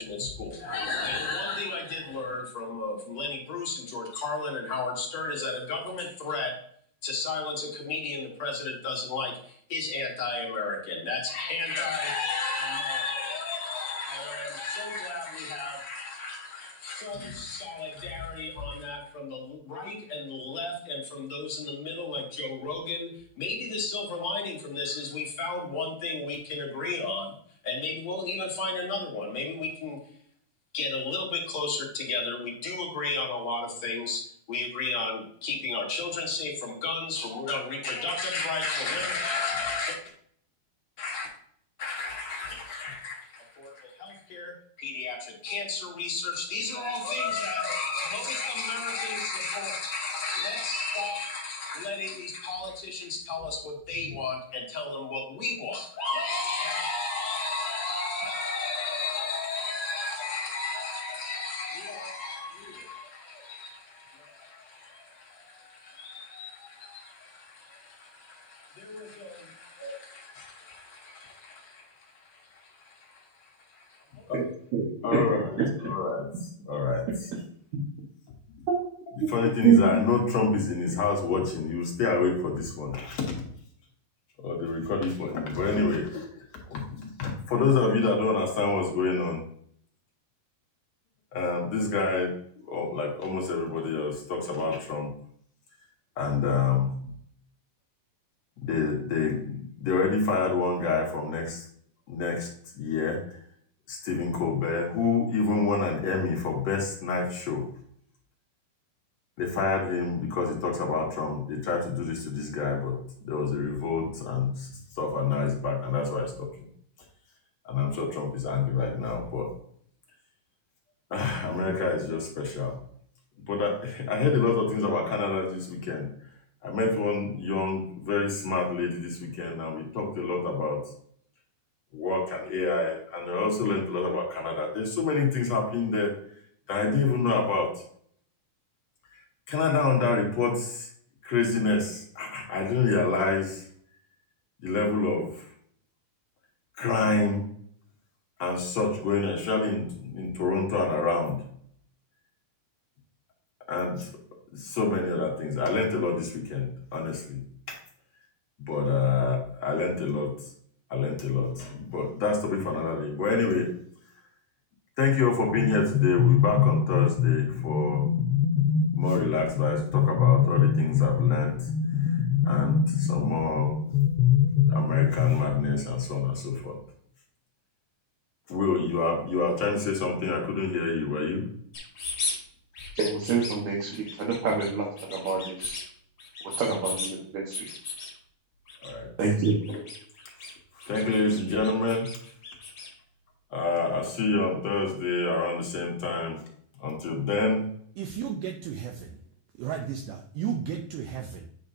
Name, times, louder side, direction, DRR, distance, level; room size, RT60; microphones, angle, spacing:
voice 1, 0.0-6.6 7.0-27.3 27.6-30.0 30.7-40.0 41.0-41.3 41.8-73.5 73.7-74.4 75.0-76.3 76.7-77.1 79.2-83.5 84.4-89.4 91.3-92.3 92.6-95.1 96.2-97.0 98.6-101.7 102.1-102.5 102.7-103.2 103.9-107.7 109.4-116.7 117.7-119.5 121.1-122.8 123.5-126.1 126.6-130.8 131.9-136.4 136.7-137.8 139.1-140.9 141.2-143.7 144.6-145.5 146.8-147.5 148.4-151.5 153.7-154.1 154.5-157.8 158.6-160.5 160.9-163.7 165.0-168.1 168.9-171.7 172.0-173.8 174.7-176.8 178.5-181.5 188.8-189.1 189.7-189.8 190.4-192.1 193.5-196.4 196.8-197.7, left 4 dB, 65° left, -1 dB, 1.8 m, -29 dB
sound 1, 165.5-175.9, left 9 dB, 85° left, 2.4 m, -24 dB
sound 2, 181.7-182.4 182.7-183.5 183.9-184.7 185.0-185.9 186.2-187.1 187.5-188.1 188.7-188.9 189.2-190.5 190.8-192.9, left 3 dB, 45° left, 1.9 m, -36 dB
voice 2, 182.9-185.8 186.6-187.7 189.2-189.6, right 6 dB, 65° right, -3 dB, 2.2 m, -25 dB
voice 3, 198.0-199.1 199.6-201.4, right 8 dB, 80° right, 4 dB, 1.8 m, -33 dB
8.9 x 5.2 x 2.6 m, 0.62 s
omnidirectional pair, 4.3 m